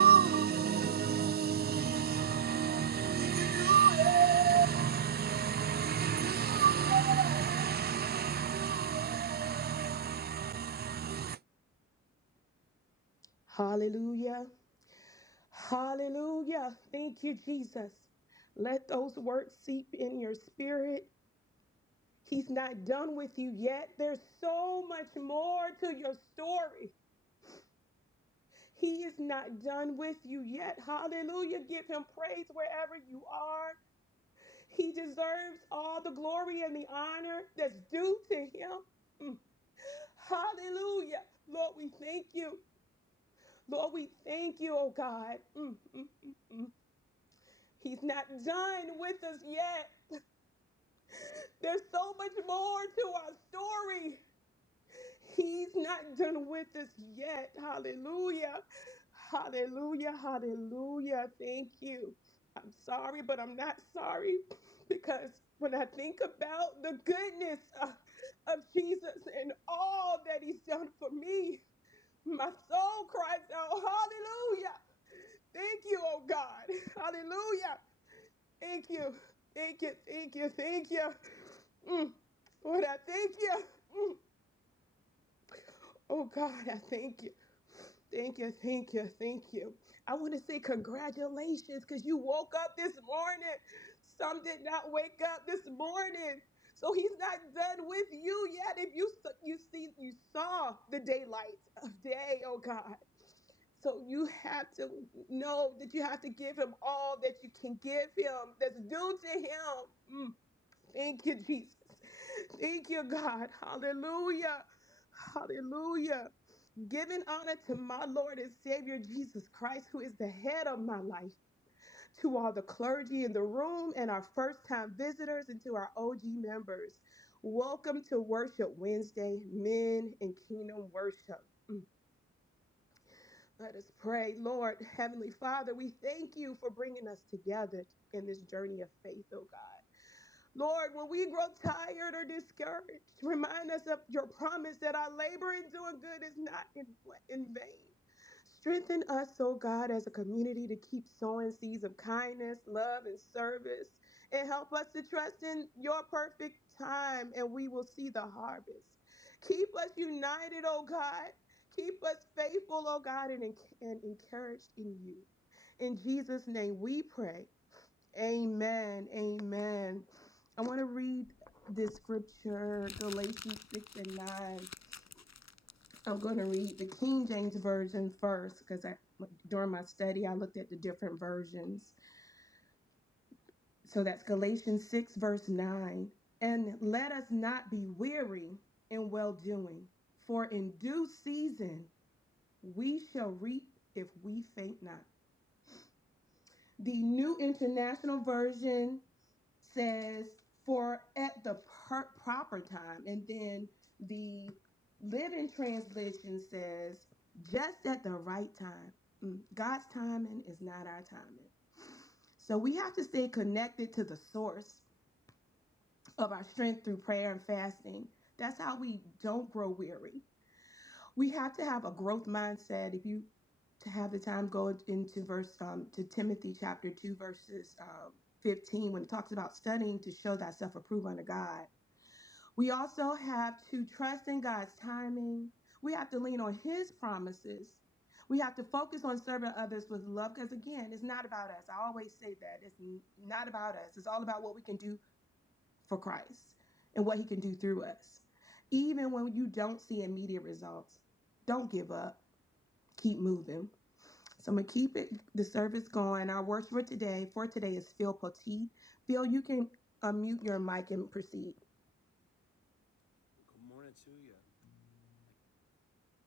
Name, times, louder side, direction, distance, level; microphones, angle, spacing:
voice 1, 0.0-11.4, right 8 dB, 35° right, 0.4 m, -29 dB
voice 2, 13.5-14.6 14.9-17.9 18.3-21.1 22.3-26.9 27.4-27.6 28.5-33.8 34.4-38.8 39.2-39.4 39.8-42.6 43.4-46.7 47.4-50.2 51.1-54.2 54.9-62.1 62.6-71.6 71.9-74.8 75.1-77.8 78.1-78.3 78.6-82.1 82.6-84.2 85.5-87.3 87.7-103.3 103.8-110.3 110.9-111.7 112.0-121.3 121.8-131.4 131.7-131.8 133.1-137.8 138.1-147.8 148.2-158.8 159.1-161.3 161.8-165.2 165.5-167.5 167.7-167.9 168.1-171.3 171.6-175.0 175.9-182.6 183.8-186.1 186.4-188.6 188.9-189.9 190.2-191.9 192.6-193.7 194.0-195.0 195.7-195.9 196.6-199.0 199.6-200.4 200.7-203.7 204.0-204.6 205.0-207.0 207.3-208.9 209.2-211.5 211.8-214.8 216.0-218.1 218.4-220.2 220.5-223.3 223.8-228.1 228.4-231.7 232.0-237.7 238.1-245.0 245.9-246.4 246.9-250.9 251.5-252.2 253.0-253.7 254.0-259.7 260.0-261.5, left 1 dB, 10° left, 2.1 m, -38 dB
Crumpling crinkling, 171.3-178.3, left 6 dB, 65° left, 7.6 m, -52 dB
voice 3, 263.4-265.3, left 9 dB, 80° left, 5.4 m, -59 dB
cardioid pair, 50°, 29 cm